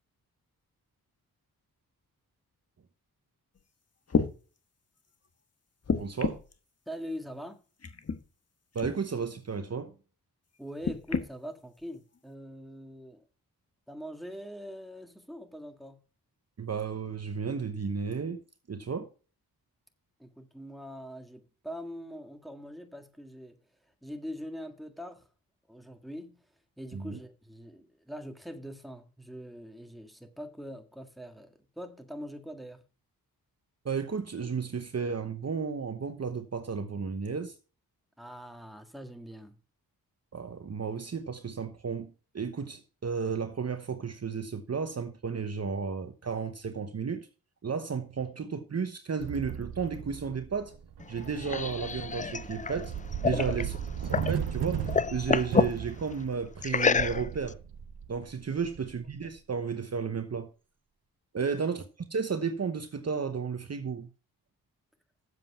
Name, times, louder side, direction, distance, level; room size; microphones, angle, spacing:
sound 1, 3.6-3.7 4.1-4.3 5.8-6.5 7.8-8.2 8.8-9.0 10.8-11.3 12.2-12.3, left 5 dB, 40° left, 1.3 m, -29 dB
voice 1, 5.9-6.4 8.7-9.9 16.6-18.4 18.7-19.1 26.9-27.2 33.8-37.5 40.3-47.3 47.6-50.7 51.1-52.9 53.2-53.8 54.0-57.6 58.1-60.5 61.3-61.8 62.1-64.1, right 5 dB, 45° right, 1.0 m, -33 dB
voice 2, 6.9-7.6 10.6-13.3 13.9-16.0 20.2-23.6 24.0-25.3 25.7-26.4 26.8-32.8 38.2-39.6 53.3-53.5 58.6-58.7 61.4-61.6, equal, ahead, 1.8 m, -43 dB
Quake Short, 49.2-59.4, right 8 dB, 85° right, 0.8 m, -37 dB
sound 2, 51.0-54.4 54.7-55.8 56.6-57.5, left 5 dB, 20° left, 0.4 m, -28 dB
7.7 x 7.5 x 5.7 m
cardioid pair, 75°, 37 cm